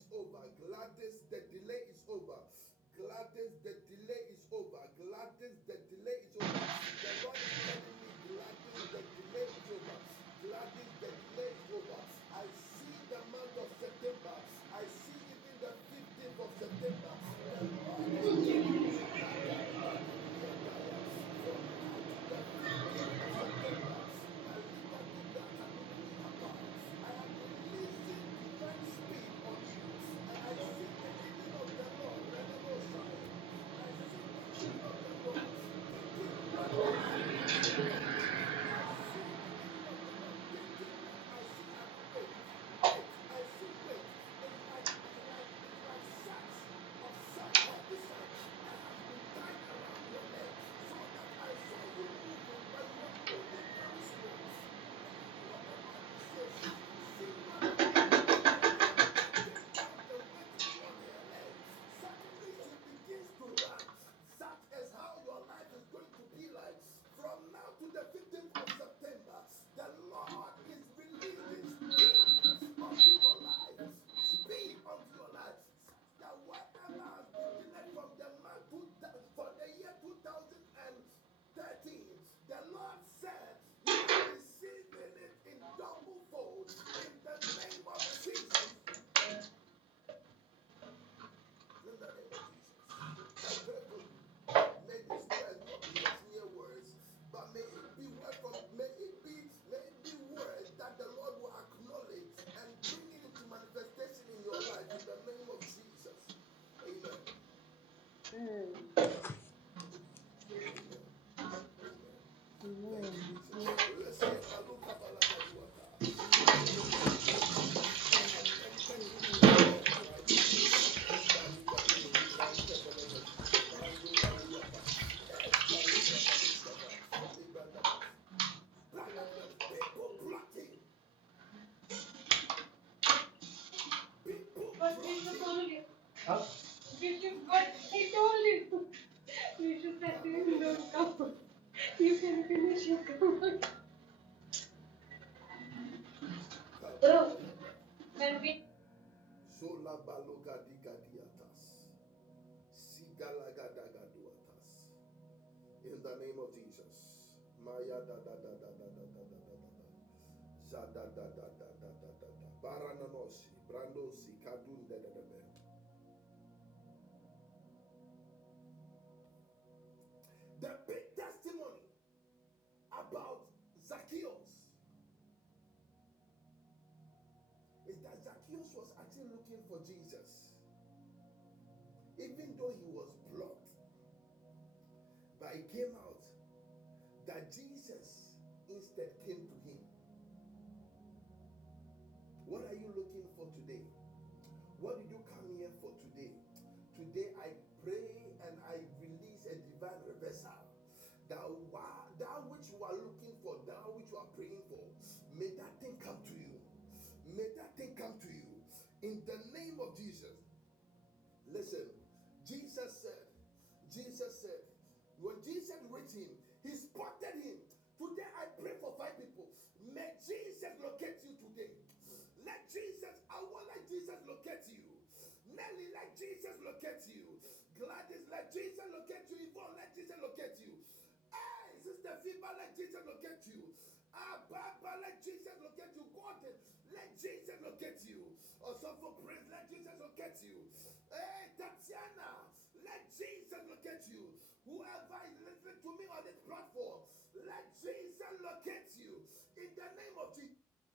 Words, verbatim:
over. Gladys, the delay is over. Gladys, the delay is over. Gladys, the delay is over. The Lord is telling me, Gladys, the delay is over. Gladys, the delay is over. I see the month of September. I see even the fifteenth of September. The Lord is telling me, from now to the fifteenth of September, I am releasing divine speed on you. And I see the angel of the Lord, the Lord shine. I see the angel of the Lord. I see the angel of the Lord. I see wait. It's like, it's like, it's like sacks of sacks of the sacks that have been tied around your neck, so that I saw you moving, but you were moving very slow. What the Bible says, see one of the weight on your leg. Suddenly she begins to run. That is how your life is going to be like. From now to the fifteenth of September, the Lord is releasing speed onto your life. Speed onto your life. That whatever has been delayed from the month to for the year two thousand thirteen, the Lord said, you are receiving it in double fold in the name of Jesus. In the name of Jesus. I pray for you. May this word not be just mere words, but may it be word from, may it be, may it be words that the Lord will acknowledge and bring it into manifestation in your life in the name of Jesus. Amen. Mm. Amen. Amen. Thank you, Jesus. Let's say, I look up a lot of water. People plotting. People plotting. Huh? We should go. He told you. We should set him don't come. You can finish your cover. Bro, when we. Sola baloga digadiatas. Sigalagadaduatas. In the name of Jesus. Maya da da da da da da da da da da. Zada da da da da da da da. Barananosi, Brandosi, Kadun da da da da. The big testimony about Zacchaeus is that Zacchaeus was actually looking for Jesus, even though he was blocked. But it came out that Jesus instead came to him. What are you looking for today? What did you come here for today? Today I pray and I release a divine reversal. That, that which you are looking for, that which you are praying for, may that thing come to you. May that thing come to you. In the name of Jesus. Listen, Jesus said, Jesus said, when Jesus reached him, he spotted him. Today I pray for five people. May Jesus locate you today. Let Jesus, I want let Jesus locate you. Nelly, let Jesus locate you. Gladys, let Jesus locate you. Yvonne, let Jesus locate you. Hey, Sister Fiba, let Jesus locate you. Ah, Baba, let Jesus locate you. God, let Jesus locate you. Also for praise, let Jesus locate you. Hey, Tatiana, let Jesus locate you. Whoever is listening to me on this platform, let Jesus locate you. In the name of Jesus.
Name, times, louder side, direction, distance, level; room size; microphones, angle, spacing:
voice 1, 0.6-1.4 1.6-1.8 2.1-2.4 3.0-3.4 4.1-4.2 4.5-4.6 5.0-5.2 6.1-6.6 7.0-7.4 7.7-7.8 8.3-8.5 8.9-9.0 9.3-10.0 10.4-10.6 11.0-11.1 11.4-12.0 12.3-12.5 12.8-13.7 14.0-14.4 14.7-15.2 15.6-16.5 16.8-17.1 17.5-18.0 18.5-18.6 19.2-19.9 20.4-21.0 21.5-21.6 21.9-22.0 22.3-22.4 22.9-23.0 23.6-24.0 24.5-24.6 24.9-25.0 25.3-25.4 26.4-26.6 27.0-27.3 27.5-28.2 28.6-28.7 29.1-29.9 30.3-30.5 31.5-33.0 33.8-33.9 34.8-35.4 36.2-37.2 37.9-38.0 38.7-38.8 39.1-39.2 39.9-40.0 41.3-41.4 41.8-41.9 42.1-42.2 42.9-43.0 43.3-43.4 43.8-44.0 44.7-44.8 45.3-45.4 45.9-46.0 46.3-46.4 47.0-47.1 47.4-47.8 48.6-48.8 49.3-49.5 49.8-50.5 50.9-52.9 53.3-53.4 53.8-53.9 54.2-54.3 56.3-56.5 57.2-57.7 58.6-58.9 59.2-59.3 59.8-60.2 60.8-60.9 61.3-61.4 62.0-62.1 62.4-62.5 63.1-63.8 64.4-65.4 66.4-66.7 67.2-68.0 68.3-68.4 69.0-69.4 69.8-70.8 71.2-71.6 72.0-72.2 72.8-73.5 74.5-75.0 75.3-75.5 76.2-76.6 77.0-77.2 78.0-78.6 79.4-79.7 80.2-80.4 80.8-80.9 81.6-81.7 82.5-82.9 83.2-83.4 84.0-84.4 85.8-85.9 86.3-86.6 87.0-88.0 88.3-88.4 93.4-93.5 94.9-95.0 95.4-95.5 96.0-96.4 97.3-97.6 98.0-98.3 98.7-99.4 99.7-99.8 100.1-101.3 101.9-102.2 102.6-102.7 103.2-103.3 103.7-104.1 104.4-104.8 105.3-105.4 112.9-113.0 113.9-115.4 116.5-117.0 117.3-117.7 118.1-120.4 121.1-122.0 122.4-123.2 123.7-124.6 125.3-126.4 126.7-126.8 127.4-127.6 128.9-129.1 129.4-129.5 129.7-130.7 134.3-135.4 140.1-140.8 146.8-147.2 149.6-150.6 150.8-150.9 153.2-153.7 155.8-156.5 157.7-158.4 160.7-161.3 162.6-163.3 163.7-164.1 164.5-165.0 170.6-171.3 171.6-171.7 172.9-173.3 174.1-174.2 182.2-183.0 183.3-183.4 185.4-185.9 187.3-187.7 188.7-188.8 192.5-192.9 194.8-194.9 195.5-195.7 196.2-196.3 197.1-197.5 197.9-198.1 198.6-198.8 199.5-199.6 199.8-199.9 200.2-200.3 201.3-202.4 202.8-203.1 203.4-203.5 203.8-204.2 205.4-205.5 205.8-206.1 207.3-207.5 207.8-208.4 209.0-210.1 211.5-211.8 212.5-212.9 213.9-214.6 215.2-215.6 215.9-216.3 216.6-217.4 218.0-218.7 219.0-219.1 219.9-220.5 220.8-221.1 221.6-221.7 222.5-222.9 223.3-223.5 223.9-224.0 224.5-224.6 225.6-226.0 226.4-226.9 227.9-228.0 228.3-229.0 229.6-229.7 230.4-230.5 231.3-231.6 232.0-232.1 232.4-232.9 233.2-233.3 234.2-235.4 237.2-237.4 237.8-237.9 238.6-238.9 239.3-239.4 240.2-240.3 241.1-242.3 242.9-243.3 243.8-243.9 244.7-245.2 246.1-246.2 246.5-246.9 247.4-247.9 248.2-248.8 250.0-250.5, right 3 dB, 40° right, 0.9 m, -48 dB
voice 2, 6.4-9.0 9.8-10.0 10.3-10.5 11.1-11.2 12.3-12.4 12.9-13.1 14.6-14.7 15.5-15.6 16.2-16.4 16.7-62.2 62.6-62.7 63.6-63.7 68.5-68.7 70.3-70.4 71.1-74.7 76.9-77.0 77.3-78.0 83.9-84.3 85.6-85.8 86.9-87.1 87.4-87.6 88.0-88.2 88.5-89.5 91.1-91.3 91.7-91.8 92.3-92.5 92.9-93.6 94.5-94.8 95.1-95.4 95.8-96.1 98.5-98.6 102.5-102.6 102.8-103.0 104.5-105.0 105.6-105.7 106.7-106.9 108.0-108.3 109.0-109.2 109.8-109.9 110.5-110.7 111.4-111.9 112.6-112.7 113.1-113.9 114.2-114.9 115.2-115.5 116.0-127.4 127.8-128.6 129.1-129.9 131.4-134.1 134.8-135.8 136.2-141.3 141.7-143.8 144.5-144.7 145.1-147.7 148.1-148.6, right 9 dB, 85° right, 0.5 m, -36 dB
voice 3, 108.3-109.4 109.6-110.6 112.6-113.5 116.8-117.5 118.1-118.3 119.0-119.4 120.0-120.1 122.0-122.1 122.4-122.6 123.0-123.2 123.7-123.8 124.3-124.4 129.1-129.5 130.1-130.3 131.5-132.3 136.1-136.3 136.9-137.0 139.3-139.5 140.0-140.2 144.3-146.8 149.0-149.6, left 3 dB, 25° left, 0.5 m, -48 dB
sound 1, 113.6-126.1, left 3 dB, 65° left, 0.7 m, -52 dB
4.2 x 2.4 x 3.8 m
supercardioid pair, 55°, 9 cm